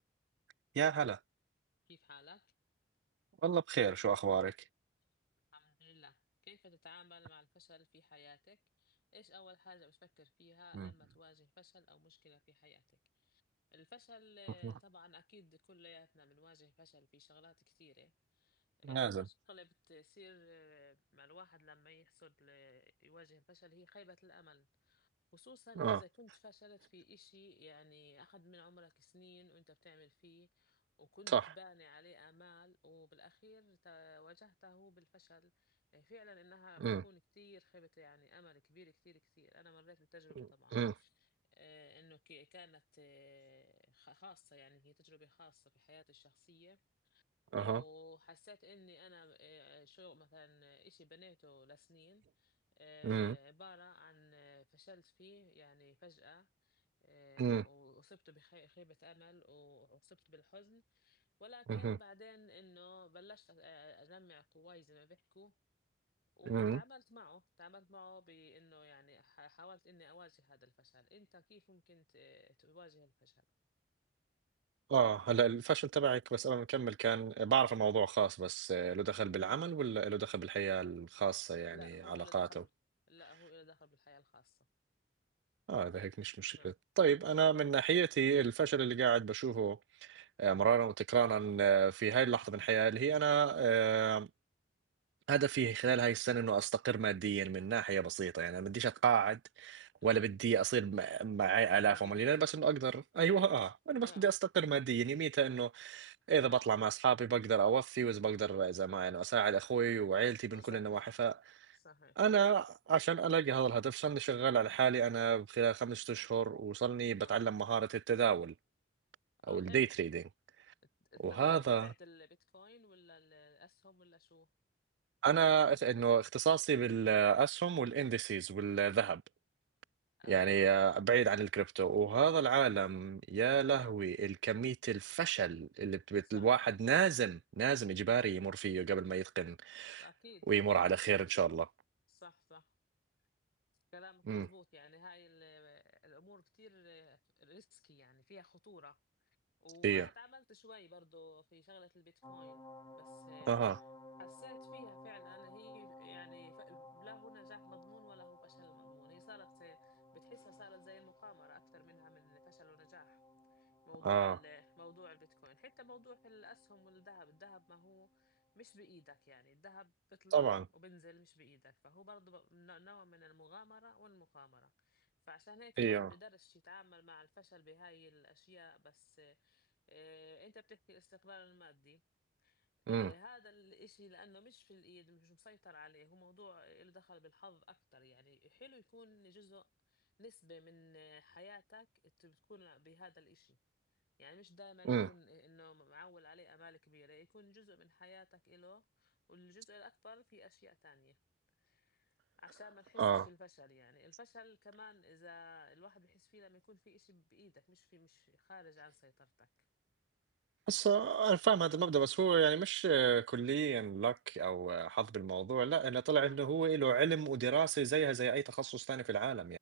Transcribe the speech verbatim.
يا هلا. كيف حالك؟ والله بخير، شو أخبارك؟ الحمد لله. كيف تتعامل مع الفشل في حياتك؟ إيش أول حاجة بتفكر فيها مم. لما تواجه فشل أو مشكلة في حياتك؟ الفشل آه، مهم. طبعا أكيد كلياتنا بنواجه فشل في شغلات كثيرة. آه، لازم. المشكلة بتصير آه، مع الواحد لما يحصل آه، يواجه الفشل هي خيبة الأمل، خصوصا إذا آه. كنت فشلت في إشي يعني أخذ من عمرك سنين وأنت بتعمل فيه، وكنت صح. باني عليه آمال وبالأخير ت- واجهته بالفشل. آه، فعلا إنها مم. بتكون كتير خيبة يعني أمل كبير كتير كتير. أنا مريت بتجربة طبعا مم. آه، إنه كي- كانت آه، خ- خاصة، يعني هي تجربة خاصة في حياتي الشخصية. أها. وحسيت إني أنا آه، شو مثلا إشي بنيته لسنين مم. آه، عبارة عن آه، فشلت فيه يعني فجأة. آه، مم. وأصبت بخيبة أمل وأصبت بالحزن، ولكن مهم. بعدين إنه بلشت أ- أجمع قواي زي ما بيحكوا، مم. وتعاملت معه تعاملت معه بإنه يعني ح- حاولت إني أواجه هذا الفشل. أنت كيف ممكن ت- تواجه الفشل؟ آه، هلأ الفشل تبعِك، بس قبل ما نكمّل، كان باعرف الموضوع خاص، بس آه، له دخل بالعمل والّا له دخل بالحياة الخاصة، لا، يعني هو إله دخل. علاقاته؟ لا، هو إله دخل بالحياة الخاصة. آه، إذا هيك مش نعم. مشكلة. طيب أنا من ناحيتي الفشل اللي قاعد باشوفه آآ مرارًا وتكرارًا آه، في هاي اللحظة من حياتي، اللي هي أنا آآ هدفي خلال هاي السنة إنه أستقر ماديًا من ناحية بسيطة، يعني أنا ما بديش أتقاعد ولا بدي أصير م معي آلاف وملايين، مليونير. بس إنه أقدر، أيوه آه، أنا بس بدي آه. أستقر ماديًا، يوميتها إنه إذا باطلع مع أصحابي باقدر أوفّي، وإذا باقدر إذا ما إنه أساعد أخوي وعيلتي من كل صحيح. النواحي. صحيح. فأنا عشان ألاقي هذا الهدف صار لي شغّال على حالي أنا خلال خمسة أشهر، وصار باتعلم مهارة التداول أو آه، الday حلو. trading. التداول وهذا تبعت البيتكوين ولا ال- الأسهم ولا شو؟ أنا اخ إنه اختصاصي بالأسهم والindices والذهب. يعني آه. آه، بعيد عن الكريبتو، وهذا العالم يا لهوي الكمية الفشل اللي بت بت صح. الواحد لازم، لازم إجباري يمُر فيه قبل ما يتقن أكيد ويمُر أكيد. على خير إن شاء الله. صح صح. كلامك إمم. مزبوط، يعني هاي ال- الأمور كتير ريسكي، يعني فيها خطورة. وأنا هي. تعاملت شوي برضو في شغلة البيتكوين، بس آه، أها. حسيت فيها فعلا هي يعني ف- لا هو نجاح مضمون ولا هو فشل مضمون. هي صارت آه، بتحسها صارت زي المقامرة أكثر منها من فشل ونجاح. موضوع آه. ال- موضوع البيتكوين، حتى موضوع الأسهم والذهب. الذهب ما هو مش بإيدك، يعني الذهب بيطلع طبعًا. وبنزل مش بإيدك، فهو برضه ب- ن- نوع من المغامرة والمخامرة. فعشان هيك هي. الواحد بيقدرش يتعامل مع الفشل بهاي الأشياء. بس آه، أنت بتحكي الاستقرار المادي، إمم. آه، هذا الإشي لأنه مش في الإيد، مش مسيطر عليه، هو موضوع له دخل بالحظ أكتر. يعني حلو يكون جزء، نسبة من آه، حياتك أنت بتكون بهذا الإشي. يعني مش دائما إمم. يكون انه معول عليه امال كبيره، يكون جزء من حياتك إله، والجزء الاكبر في اشياء تانية عشان ما نحسش آه. بالفشل. يعني الفشل كمان اذا الواحد بحس فيه لما يكون في اشي بايدك، مش في مش خارج عن سيطرتك. هسه أنا فاهم هذا المبدأ، بس هو يعني مش كليًا luck أو حظ بالموضوع، لأ، أنا طلع إنه هو له علم ودراسة زيها زي أي تخصص تاني في العالم.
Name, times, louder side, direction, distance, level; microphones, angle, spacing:
voice 1, 0.8-1.2 3.4-4.5 10.7-10.9 14.6-14.7 18.8-19.2 25.8-26.0 31.3-31.4 36.8-37.0 40.7-40.9 47.5-47.8 53.0-53.4 57.4-57.6 61.7-62.0 66.5-66.8 74.9-81.8 82.1-82.5 85.7-89.8 90.1-94.3 95.3-111.3 112.2-118.5 119.5-120.2 121.2-121.9 125.2-129.2 130.3-140.0 140.5-141.7 144.3-144.5 149.8-150.1 153.5-153.8 164.0-164.4 170.3-170.6 175.8-176.1 182.9-183.1 194.9-195.1 203.0-203.2 210.7-219.6, right 7 dB, 85° right, 0.3 m, -31 dB
voice 2, 1.9-2.5 5.5-12.8 13.3-13.4 13.7-18.1 18.4-46.8 47.1-47.2 47.6-65.5 66.4-73.4 79.2-79.6 81.7-82.7 83.1-84.6 86.5-86.7 90.6-90.8 95.9-96.1 100.0-100.3 101.9-102.4 104.0-104.3 106.4-106.6 110.5-111.1 111.7-112.2 116.1-116.3 117.1-117.4 119.5-119.9 121.0-124.5 130.2-130.7 133.7-134.0 136.2-136.5 138.0-138.3 140.0-140.9 142.1-142.7 143.9-149.0 149.6-152.6 153.0-153.6 154.2-163.2 163.6-182.0 182.4-191.9 192.2-193.6 194.2-201.2 201.6-202.1 202.4-209.5 213.7-213.8 216.2-216.4, left 3 dB, 60° left, 2.0 m, -57 dB
sound 1, 152.2-167.8 168.1-168.3, left 2 dB, 20° left, 1.8 m, -58 dB
head